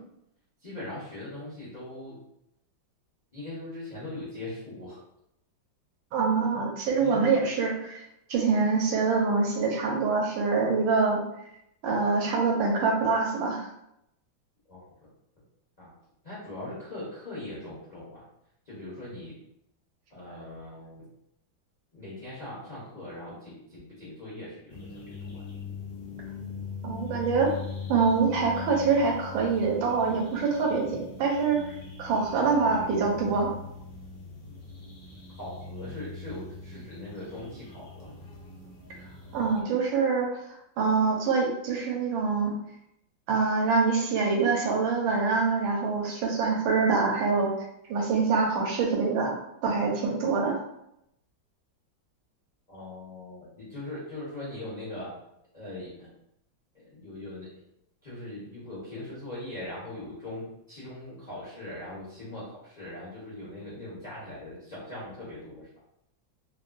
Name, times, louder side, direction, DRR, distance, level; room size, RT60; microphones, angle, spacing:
voice 1, 0.6-2.2 3.3-5.0 7.0-7.5 14.7-14.9 15.8-16.0 16.2-18.2 18.7-19.4 20.1-21.1 21.9-25.4 35.3-38.2 52.7-55.2 55.5-56.1 56.7-57.6 58.0-65.7, left 1 dB, 80° left, -9 dB, 0.3 m, -40 dB
voice 2, 6.1-8.0 8.3-11.2 11.8-13.6 26.8-27.5 27.9-31.6 32.0-33.5 39.3-40.3 40.8-42.6 43.3-47.5 47.9-50.6, right 4 dB, 85° right, 1 dB, 1.4 m, -25 dB
sound 1, 24.7-39.6, left 4 dB, 65° left, 0.7 m, -41 dB
3.2 x 2.2 x 2.4 m, 0.80 s
omnidirectional pair, 2.1 m